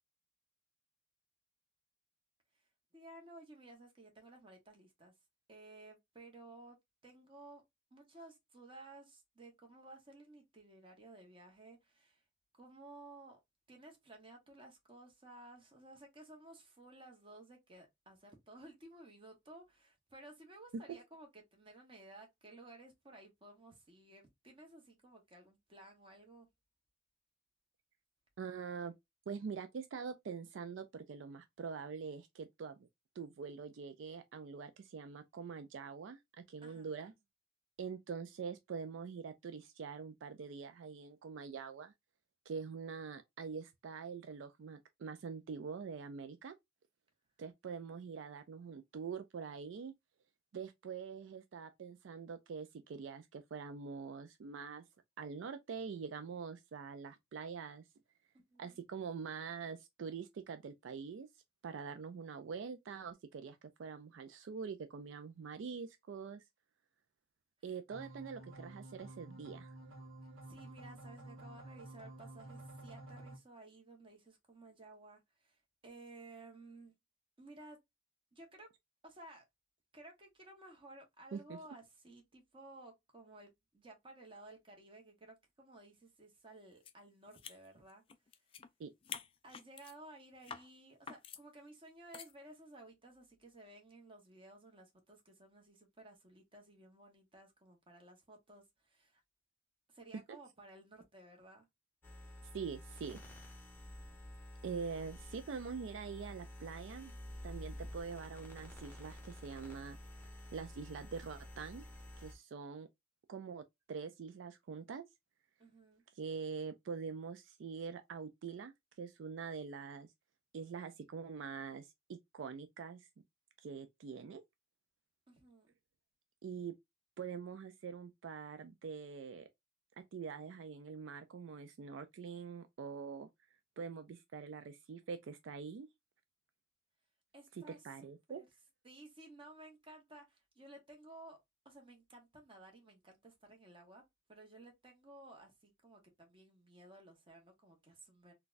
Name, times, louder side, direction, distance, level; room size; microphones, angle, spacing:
voice 1, 2.9-5.1 5.5-6.8 7.0-7.6 7.9-12.2 12.5-13.4 13.7-26.5 36.6-36.9 58.5-58.8 70.4-77.0 77.4-77.8 78.3-78.7 79.0-79.4 79.9-88.0 89.4-99.2 99.9-101.7 115.6-116.0 125.3-125.7 137.3-138.5 138.8-141.4 141.6-144.0 144.3-148.3, right 2 dB, 25° right, 1.1 m, -56 dB
voice 2, 28.4-28.9 29.3-32.9 33.2-37.1 37.8-41.9 42.5-46.5 47.4-49.9 50.5-54.8 55.2-57.8 58.6-61.3 61.6-66.4 67.6-69.7 81.3-81.6 88.8-88.9 100.1-100.2 102.5-103.2 104.6-107.1 107.4-110.0 110.5-111.8 112.2-112.9 113.3-113.6 113.9-115.0 116.1-118.7 119.0-120.1 120.5-123.1 123.6-124.4 126.4-126.7 127.2-129.4 130.1-133.3 133.8-135.9 137.5-138.4, right 5 dB, 70° right, 0.4 m, -44 dB
sound 1, 67.9-73.4, right 2 dB, 85° right, 0.8 m, -51 dB
sound 2, 86.8-86.9 87.3-88.7 89.0-89.9 90.4-90.7 91.1-91.4 92.1-92.3, left 7 dB, 30° left, 0.3 m, -48 dB
sound 3, 102.0-112.3, left 1 dB, 10° left, 0.8 m, -50 dB
3.9 x 2.3 x 2.4 m
head